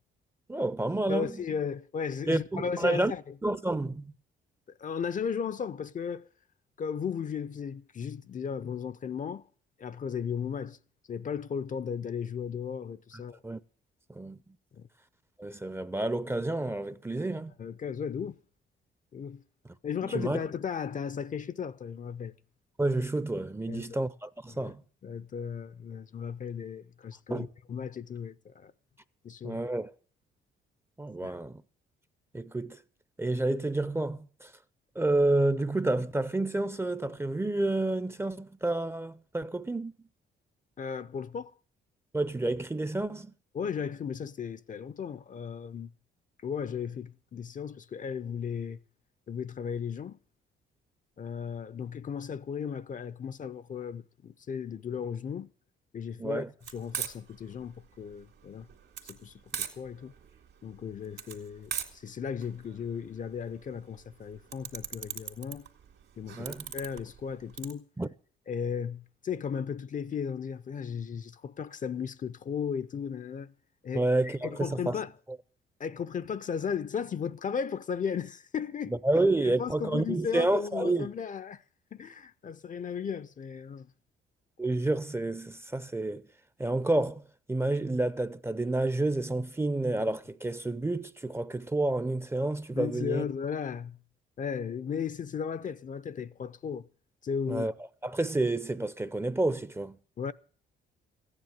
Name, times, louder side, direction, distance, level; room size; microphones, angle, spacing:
voice 1, 0.5-1.4 2.3-3.1 3.4-4.0 13.4-13.6 14.1-14.6 15.4-17.5 20.0-20.4 22.8-24.8 27.3-27.5 29.4-29.9 31.0-31.6 32.3-32.8 33.2-34.5 35.0-39.9 42.1-43.3 56.2-56.5 66.4-66.6 68.0-68.1 73.9-75.0 79.0-81.1 84.6-86.3 86.6-87.2 87.5-93.2 97.5-97.7 98.0-100.0, right 2 dB, 10° right, 0.6 m, -29 dB
voice 2, 1.1-3.3 4.7-6.3 6.8-9.5 9.8-10.8 11.1-13.4 14.7-14.9 17.6-18.4 19.1-19.4 19.8-22.4 23.7-24.0 24.5-24.7 25.0-28.7 29.2-29.6 31.2-31.3 40.8-41.6 43.5-45.9 46.4-48.8 49.3-50.2 51.2-55.5 55.9-56.4 56.7-58.7 59.0-60.1 60.6-65.7 66.2-67.9 68.5-73.5 73.8-75.1 75.8-79.0 79.4-81.6 81.9-83.9 92.8-94.0 94.4-96.9 97.2-97.7 100.2-100.3, left 7 dB, 40° left, 0.6 m, -35 dB
sound 1, 56.6-67.7, right 8 dB, 70° right, 2.5 m, -41 dB
15.0 x 9.8 x 7.4 m
cardioid pair, 90°, 20 cm